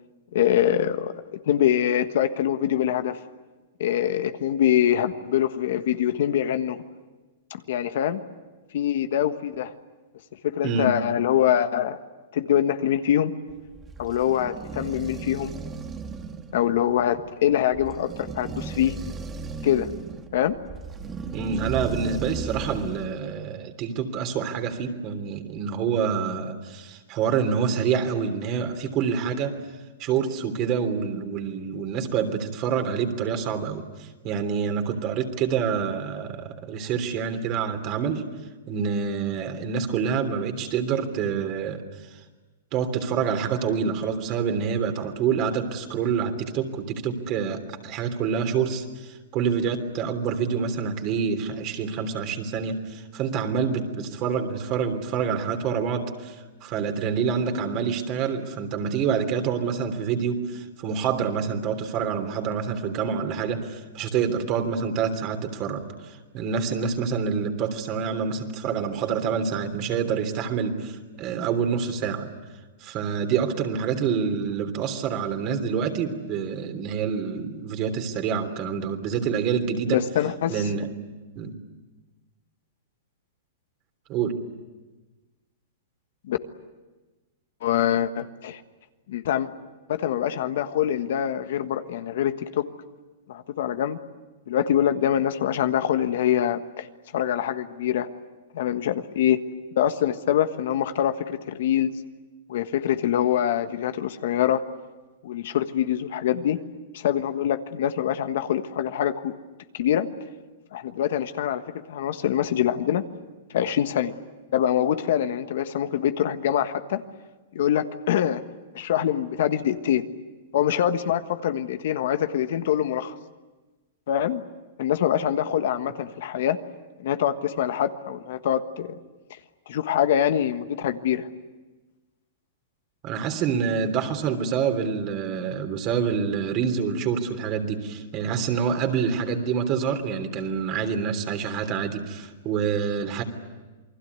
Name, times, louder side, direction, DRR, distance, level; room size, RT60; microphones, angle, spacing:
voice 1, 0.3-3.2 3.8-6.8 7.5-8.2 8.7-9.7 10.4-12.0 12.3-13.3 14.0-15.5 16.5-19.0 19.6-19.9 20.3-20.6 79.9-80.5 86.3-86.4 87.6-88.6 89.1-89.5 89.9-92.7 93.3-94.0 94.5-96.9 97.1-98.1 98.5-99.4 99.8-102.0 102.5-104.6 105.2-106.6 106.9-109.3 109.7-110.1 110.7-113.0 113.5-114.1 114.5-117.0 117.5-118.4 118.7-120.1 120.5-123.1 124.1-124.4 124.8-126.6 127.0-129.0 129.7-131.3, left 10 dB, 65° left, 9 dB, 1.4 m, -24 dB
voice 2, 10.6-11.0 21.3-29.6 30.0-38.2 38.7-41.8 42.1-42.2 42.7-56.3 56.6-72.3 72.8-80.0 80.5-80.9 81.3-81.5 84.1-84.4 133.0-143.2, right 6 dB, 40° right, 7 dB, 3.3 m, -27 dB
sound 1, 13.5-23.2, right 5 dB, 20° right, 1.7 m, -36 dB
28.5 x 20.0 x 9.6 m, 1.2 s
hypercardioid pair, 135°, 0 cm